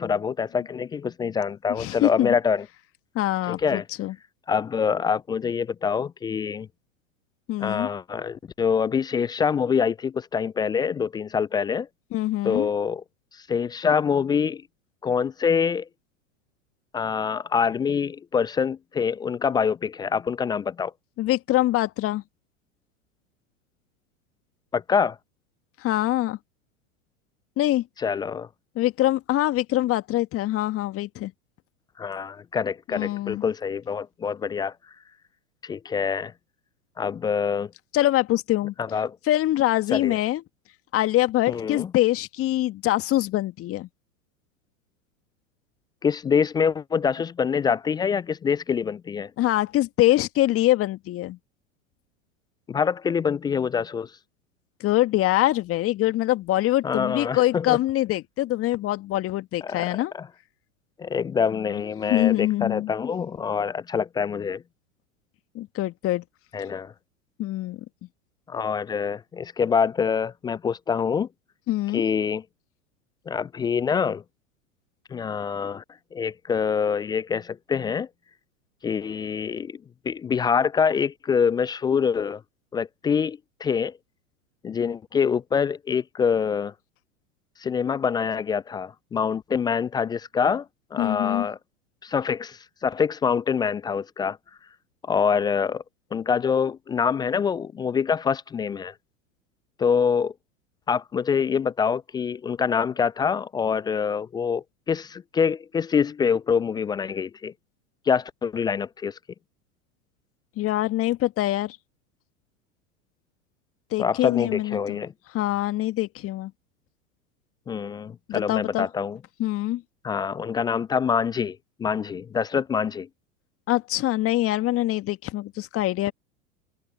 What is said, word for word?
थोड़ा बहुत, ऐसा करने की कुछ नहीं जानता हूँ। चलो अब मेरा टर्न। हाँ, ठीक है। पूछो। अब आप मुझे ये बताओ कि हम्म। आ, जो अभी शेरशाह मूवी आई थी कुछ टाइम पहले, दो तीन साल पहले, हम्म। तो शेरशाह मूवी कौन से आर्मी पर्सन थे उनका बायोपिक है, आप उनका नाम बताओ। विक्रम बात्रा। पक्का? हाँ। नहीं। चलो। विक्रम, हाँ विक्रम बात्रा ही था, हाँ हाँ वही थे। हाँ, करेक्ट करेक्ट, हम्म। बिल्कुल सही, बहुत बहुत बढ़िया। ठीक है। अब चलो मैं पूछती हूँ। अब आप। फिल्म राजी चलिए। में आलिया भट्ट किस हम्म। देश की जासूस बनती है? किस देश में वो जासूस बनने जाती है या किस देश के लिए बनती है? हाँ, किस देश के लिए बनती है? भारत के लिए बनती है वो जासूस। गुड यार, वेरी गुड। मतलब बॉलीवुड तुम भी कोई कम हाँ। नहीं देखते, तुमने भी बहुत बॉलीवुड देखा है ना? एकदम नहीं, मैं देखता रहता हूँ और अच्छा लगता है मुझे। Good good. है ना। हम्म। और इसके बाद मैं पूछता हूँ हम्म। कि अभी ना आ, एक ये कह सकते हैं कि बि- बिहार का एक मशहूर व्यक्ति थे जिनके ऊपर एक सिनेमा बनाया गया था, माउंटेन मैन था जिसका, हम्म। सफिक्स सफिक्स माउंटेन मैन था उसका। और अ, उनका जो नाम है ना वो मूवी का फर्स्ट नेम है। तो आप मुझे ये बताओ कि उनका नाम क्या था और अ, वो किस के किस चीज पे ऊपर वो मूवी बनाई गई थी, क्या स्टोरी लाइनअप थी उसकी। यार नहीं पता यार, तो आप देखे शायद नहीं नहीं देखे मैंने हो तो। ये। हाँ, नहीं देखी मैं। हम्म, चलो बताओ मैं बताओ। बताता हूँ। हम्म। हाँ, उनका नाम था मांझी। मांझी, दशरथ मांझी। अच्छा नहीं यार, मैंने नहीं देखी, मेरे को तो उसका आइडिया।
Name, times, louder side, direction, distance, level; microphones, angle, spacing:
voice 1, 0.0-2.7 3.5-3.8 4.5-6.7 7.6-11.9 12.4-13.0 13.3-14.6 15.0-15.9 16.9-20.9 24.7-25.2 28.0-28.5 32.0-34.7 35.6-36.3 37.0-37.7 38.8-39.2 39.9-40.2 41.5-41.9 46.0-49.3 52.7-54.1 56.8-57.8 59.6-60.3 61.0-64.6 66.5-66.9 68.5-71.3 71.9-72.4 73.3-74.2 75.1-75.8 76.1-78.1 78.8-82.4 82.7-84.0 84.6-86.7 87.6-90.7 90.9-91.6 92.0-94.4 95.1-95.8 96.1-98.9 99.8-100.3 100.9-107.5 108.1-109.2 114.0-115.1 117.7-119.2 120.0-123.1, left 6 dB, 10° left, 0.4 m, -25 dB
voice 2, 1.8-2.3 3.2-4.1 7.5-7.9 12.1-12.7 21.2-22.2 25.8-26.4 27.6-27.9 28.8-31.3 32.9-33.4 37.9-38.7 39.3-40.4 40.9-43.9 49.4-51.4 54.8-60.1 62.0-62.9 65.6-66.2 67.4-67.8 71.7-72.1 91.0-91.5 110.6-111.8 113.9-115.0 115.3-116.5 118.3-118.9 119.4-119.8 123.7-126.1, left 15 dB, 35° left, 1.9 m, -24 dB
figure-of-eight pair, 90°, 41 cm